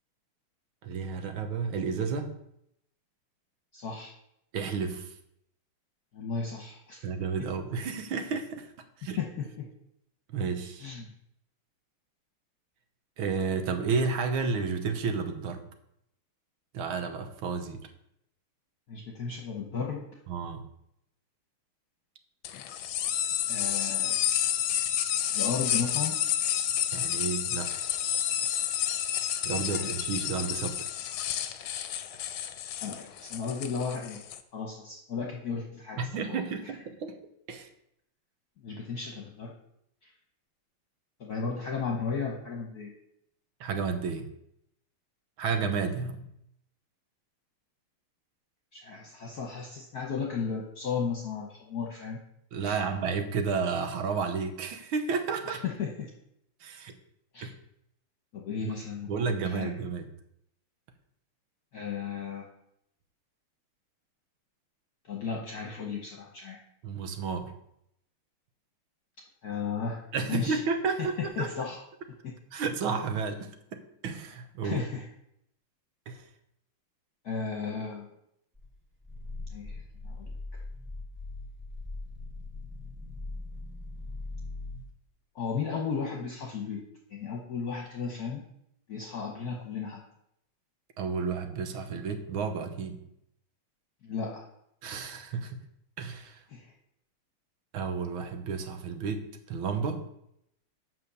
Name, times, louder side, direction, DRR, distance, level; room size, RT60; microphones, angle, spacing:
voice 1, 0.8-2.4 4.5-5.1 7.0-8.7 9.0-9.2 10.3-10.9 13.2-15.6 16.7-17.8 20.3-20.6 26.9-27.7 29.4-30.8 36.0-37.2 37.5-37.7 43.6-44.3 45.4-46.2 52.5-55.6 56.6-57.0 57.4-57.5 58.6-58.7 59.0-60.1 66.8-67.5 70.1-71.5 72.5-74.8 76.1-76.2 91.0-93.0 94.8-95.6 96.0-96.4 97.7-100.1, right 5 dB, 70° right, 7 dB, 1.8 m, -31 dB
voice 2, 3.7-4.1 6.1-7.1 9.0-9.7 10.8-11.1 18.9-20.1 23.5-24.2 25.3-26.2 29.7-29.9 32.7-34.2 34.5-36.4 38.6-39.5 40.0-40.1 41.2-42.9 48.7-52.2 52.6-52.8 55.5-56.1 57.3-57.5 58.3-59.1 59.5-59.7 61.7-62.5 65.1-66.6 69.4-70.0 70.3-70.6 71.0-71.8 74.6-75.0 77.2-78.1 79.5-80.3 85.3-86.8 87.1-88.4 88.9-90.0 94.0-94.4 96.5-96.7, left 5 dB, 50° left, -1 dB, 1.4 m, -35 dB
sound 1, 22.4-34.4, left 10 dB, 75° left, 1.4 m, -30 dB
Growling, 78.5-84.9, left 2 dB, 10° right, 0.7 m, -40 dB
7.5 x 5.9 x 6.8 m, 0.77 s
omnidirectional pair, 2.4 m